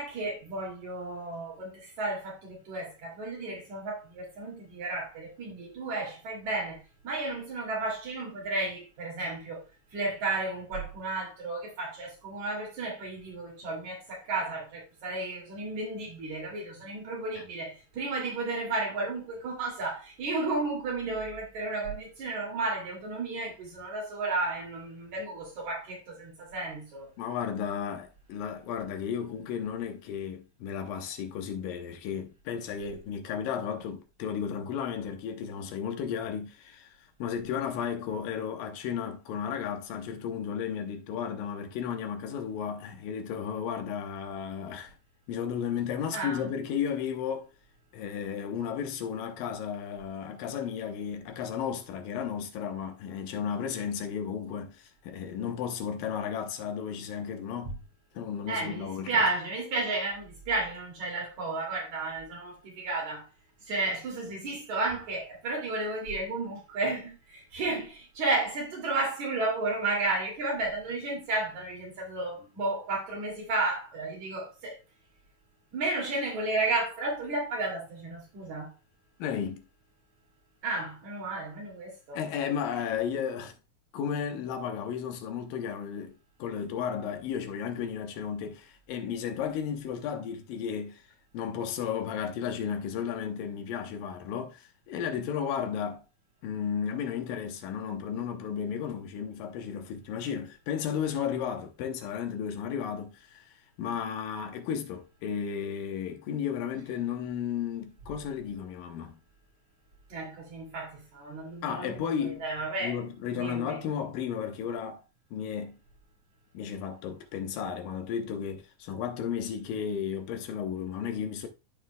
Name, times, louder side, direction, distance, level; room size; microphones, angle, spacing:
voice 1, 0.0-9.6 9.9-27.1 46.1-46.5 58.5-63.3 63.7-74.8 75.7-78.7 80.6-82.2 110.1-113.0 113.3-113.8, right 2 dB, 60° right, 3.7 m, -33 dB
voice 2, 27.2-36.9 37.2-44.9 45.3-47.5 47.9-57.8 58.1-59.3 79.2-79.7 82.1-83.5 83.9-91.0 91.3-96.0 96.4-103.5 103.8-109.2 111.6-112.4 112.8-115.0 115.3-115.8 116.5-121.5, left 8 dB, 80° left, 2.6 m, -34 dB
13.5 x 4.5 x 2.2 m
omnidirectional pair, 3.9 m